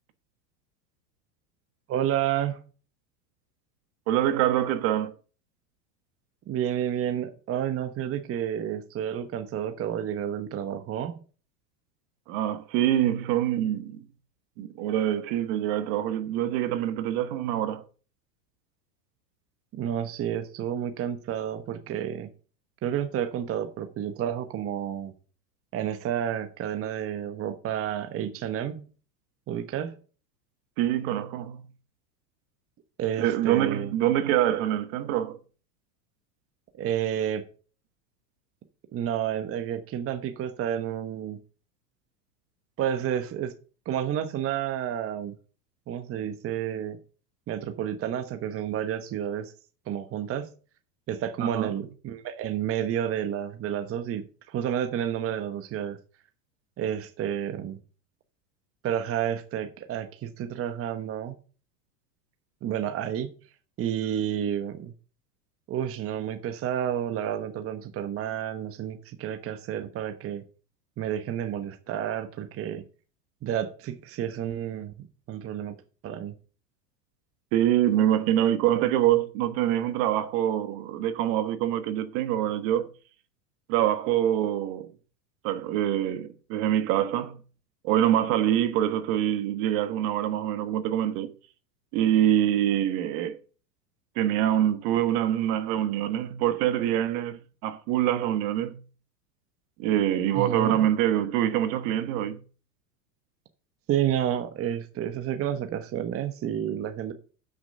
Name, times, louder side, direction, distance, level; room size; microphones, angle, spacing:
voice 1, 1.9-2.6 6.5-11.2 19.7-22.3 22.8-25.1 25.7-28.9 29.5-29.9 33.0-33.9 36.8-37.4 38.9-41.4 42.8-43.5 43.9-45.3 45.9-47.0 47.5-49.5 49.9-50.5 51.1-56.0 56.8-57.8 58.8-61.3 62.6-63.3 63.8-64.9 65.7-70.4 71.0-72.8 73.4-74.9 75.3-75.8 76.0-76.3 100.3-100.8 103.9-107.1, right 10 dB, 25° right, 1.1 m, -30 dB
voice 2, 4.1-5.1 12.3-14.0 14.6-17.8 30.8-31.6 33.2-35.4 51.4-51.7 77.5-82.9 83.7-84.9 85.4-87.4 87.8-91.3 91.9-93.4 94.2-98.8 99.8-102.4, right 11 dB, 50° right, 1.3 m, -25 dB
8.0 x 6.5 x 6.5 m
supercardioid pair, 120°, 50 cm